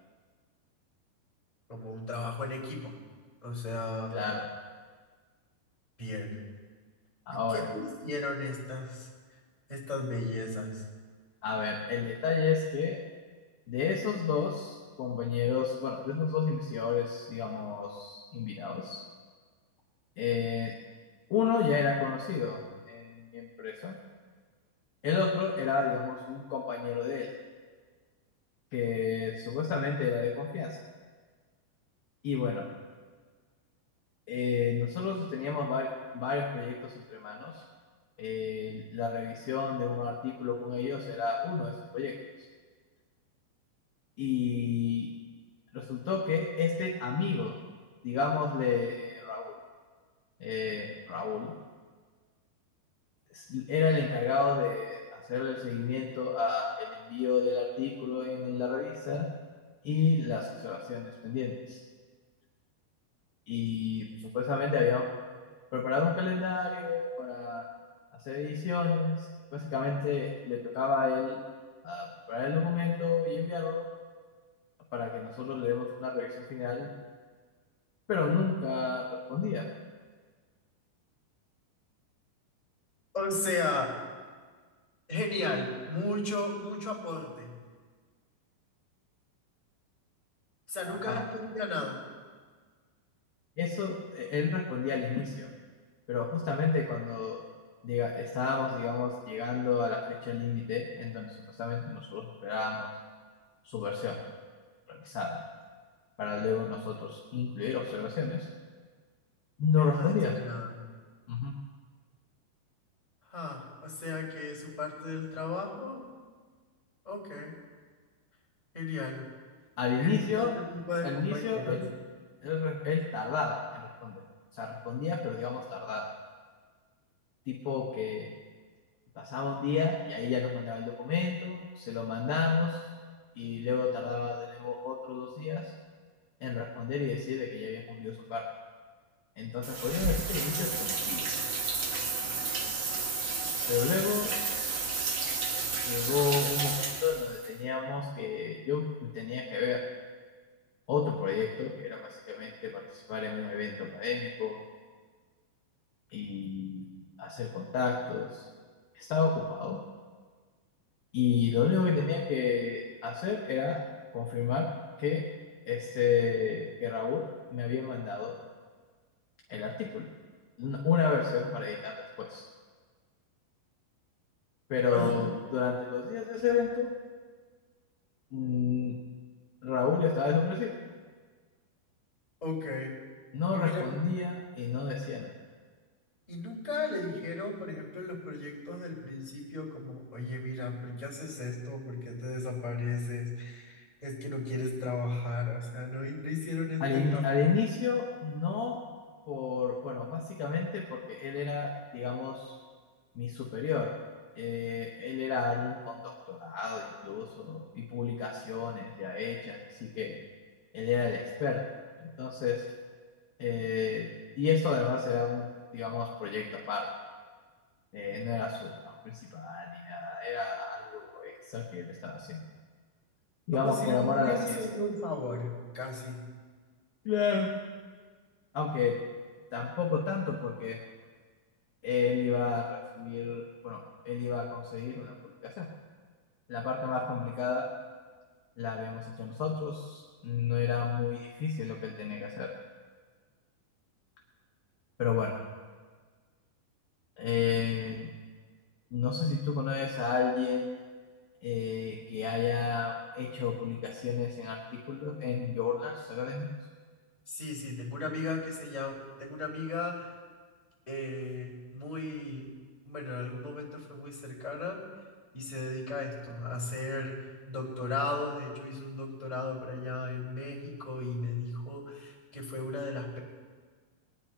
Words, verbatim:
como un trabajo en equipo. O sea, Claro. bien. ¿Y qué Ahora, te hicieron estas, estas bellezas? a ver, el detalle es que de esos dos compañeros, bueno, de esos dos investigadores, digamos, invitados, eh, uno ya era conocido en mi empresa, el otro era, digamos, un compañero de él, que supuestamente era de confianza. Y bueno, eh, nosotros teníamos varios, varios proyectos entre manos. Eh, la revisión de un artículo con ellos era uno de esos proyectos. Y resultó que este amigo, digámosle Raúl, eh, Raúl, era el encargado de hacer el seguimiento al envío del artículo en la revista y las observaciones pendientes. Y supuestamente habíamos preparado un calendario para hacer ediciones. Básicamente le tocaba a él a preparar el documento y enviarlo para que nosotros le demos una revisión final, pero nunca respondía. O sea, genial, mucho, mucho aporte. O sea, nunca Ajá. respondía nada. Eso, él respondía al inicio, pero justamente cuando diga, estábamos, digamos, llegando a la fecha límite, en donde supuestamente nosotros esperábamos su versión revisada, para luego nosotros incluir observaciones, no respondía. Uh-huh. Ah, o sea que su parte del trabajo, ok, genial. Al inicio, al inicio él, él, él tardaba en responder, o sea, respondía, pero digamos tardaba. Tipo que pasaba un día y ahí ya nos mandaba el documento, se lo mandamos y luego tardaba de nuevo otros dos días en responder y decir de que ya había cumplido su parte. Entonces podían decir que inicio positivo. Pero luego llegó un momento donde teníamos que, yo tenía que ver otro proyecto que era básicamente participar en un evento académico y hacer contactos. Estaba ocupado y lo único que tenía que hacer era confirmar que, este, que Raúl me había mandado el artículo, una versión para editar después. Pero durante los días de ese evento, mmm, Raúl estaba desaparecido. Ok. No respondía y no decía nada. ¿Y nunca le dijeron, por ejemplo, en los proyectos del principio, como, oye, mira, ¿por qué haces esto? ¿Por qué te desapareces? ¿Es que no quieres trabajar? O sea, no, no hicieron esto. Al, al inicio, no, por, bueno, básicamente porque él era, digamos, mi superior. Eh, él era alguien con doctorado incluso y publicaciones ya hechas, así que él era el experto. Entonces, eh, y esto además era un, digamos, proyecto aparte, eh, no era su no, principal ni nada, era algo extra que él estaba haciendo. Digamos, por amor a la ciencia. Un favor, casi. Claro. Aunque tampoco tanto porque él iba a recibir, bueno, él iba a conseguir una publicación. La parte más complicada la habíamos hecho nosotros, no era muy difícil lo que él tenía que hacer. Pero bueno, eh, no sé si tú conoces a alguien eh, que haya hecho publicaciones en artículos, en journals académicos. Sí, sí, tengo una amiga que se llama, tengo una amiga eh, muy, bueno, en algún momento fue muy cercana y se dedica a esto, a hacer doctorado. De hecho hizo un doctorado por allá en México y me dijo que fue una de las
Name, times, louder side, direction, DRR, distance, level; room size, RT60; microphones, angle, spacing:
voice 1, 1.7-2.9 3.4-4.1 6.0-6.4 7.3-9.1 9.7-10.8 83.1-83.9 85.1-87.5 90.7-92.0 109.8-110.7 113.3-116.1 117.0-117.6 118.7-119.2 120.0-121.8 174.9-175.3 182.4-182.9 183.5-183.9 186.3-197.2 223.5-226.2 257.3-260.1 260.9-262.5 262.8-264.8 265.3-273.2, left 3 dB, 10° left, -6 dB, 3.0 m, -35 dB
voice 2, 7.3-7.7 11.4-13.0 13.7-19.0 20.2-20.7 21.3-22.6 22.9-24.0 25.0-27.3 28.7-30.8 32.2-32.7 34.3-37.6 38.2-42.5 44.2-45.1 45.7-47.5 48.0-49.5 50.4-51.5 53.3-59.3 59.8-61.8 63.5-65.0 65.7-67.7 68.3-71.4 71.8-73.9 74.9-76.9 78.1-79.7 90.8-91.2 93.6-95.5 96.1-97.4 97.8-102.9 103.6-104.2 104.9-105.4 106.2-108.5 109.6-110.3 111.3-111.5 119.8-120.5 121.0-121.9 122.4-124.2 124.5-126.1 127.5-128.3 129.2-132.9 133.4-135.7 136.4-138.5 139.4-141.3 143.7-144.3 145.9-148.8 149.1-149.8 150.9-154.6 156.1-156.9 157.2-158.4 158.9-159.8 161.1-163.8 164.1-164.7 165.0-165.2 165.7-167.2 167.5-168.3 169.5-170.1 170.6-172.4 174.7-176.9 178.3-178.9 179.6-180.7 183.3-185.3 196.8-198.8 199.3-202.5 203.2-203.9 204.4-210.1 210.7-211.6 212.0-212.7 213.4-214.1 214.4-216.9 217.9-222.4 223.5-224.6 227.1-227.5 228.5-229.0 229.5-230.8 231.8-235.1 235.4-235.7 236.5-237.7 238.6-242.5 245.0-245.4 247.2-248.1 248.9-250.7 251.4-256.5, left 6 dB, 70° left, 0 dB, 2.4 m, -31 dB
sound 1, 139.6-147.5, right 4 dB, 85° right, 1.4 m, -32 dB
22.0 x 9.7 x 4.4 m, 1.5 s
omnidirectional pair, 5.2 m